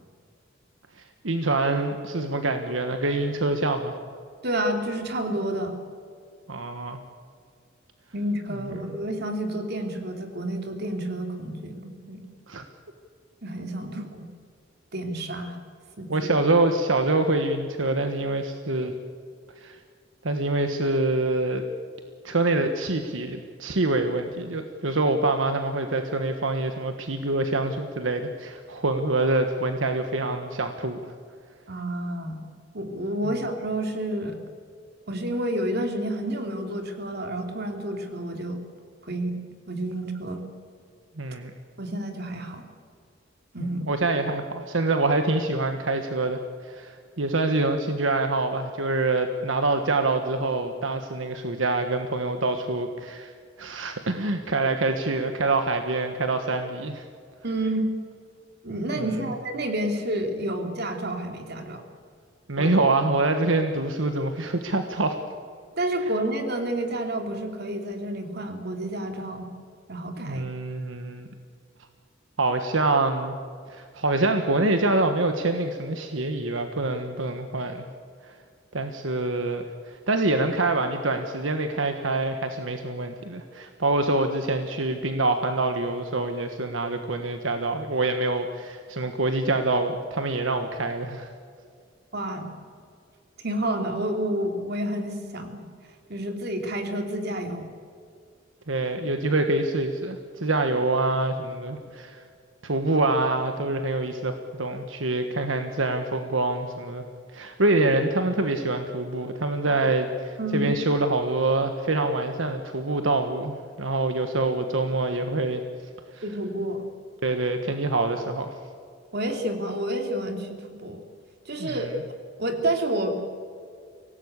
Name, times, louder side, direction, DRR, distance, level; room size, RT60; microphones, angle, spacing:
voice 1, 1.0-3.9 6.5-7.0 8.9-9.0 12.5-12.6 16.1-18.9 19.6-19.8 20.2-21.6 22.2-31.0 33.2-33.4 41.2-41.5 43.6-53.3 53.6-57.0 59.0-59.1 62.5-65.2 70.2-71.3 72.4-73.3 73.7-77.8 78.2-78.3 78.7-91.3 98.7-102.2 102.6-107.0 107.3-115.6 116.1-116.2 117.2-118.6 121.6-121.8, right 2 dB, 80° right, 6 dB, 1.4 m, -25 dB
voice 2, 4.4-5.7 8.1-12.2 13.4-14.1 14.9-15.6 16.0-16.3 31.7-32.4 32.7-34.4 35.1-38.6 39.0-39.4 39.7-40.4 41.8-42.6 43.5-43.8 57.4-57.8 58.6-61.8 62.6-62.7 65.8-69.5 69.9-70.4 92.1-92.5 93.4-95.6 96.1-97.7 110.4-110.7 116.2-116.8 119.1-121.0 121.4-121.9 122.4-123.2, right 1 dB, 55° right, 5 dB, 3.0 m, -29 dB
24.5 x 18.0 x 8.3 m, 2.2 s
head